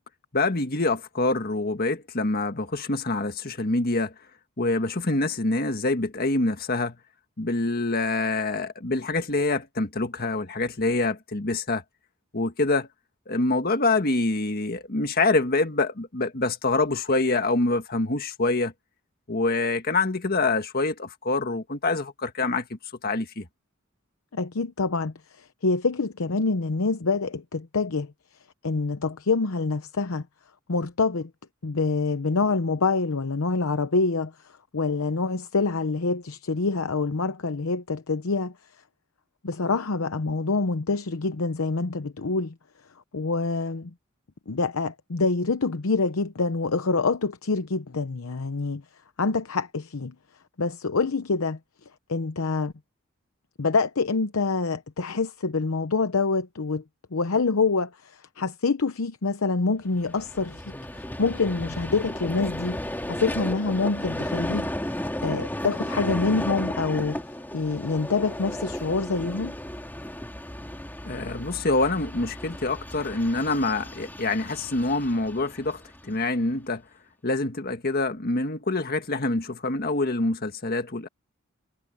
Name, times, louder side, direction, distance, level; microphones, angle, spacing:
voice 1, 0.3-4.1 4.6-7.0 7.4-11.8 12.3-12.9 13.3-18.7 19.3-22.8 23.0-23.5 71.0-76.8 77.2-81.1, left 2 dB, 45° left, 1.7 m, -26 dB
voice 2, 24.3-28.1 28.6-30.2 30.7-31.3 31.6-34.3 34.7-38.5 39.4-42.5 43.1-43.9 44.5-48.8 49.2-50.1 50.6-51.6 52.1-52.7 53.6-56.8 57.1-60.7 61.2-62.8 63.1-64.7 65.2-67.2 67.5-69.5, left 3 dB, 85° left, 0.8 m, -26 dB
Vehicle, 59.9-76.3, left 1 dB, 10° left, 2.8 m, -34 dB
head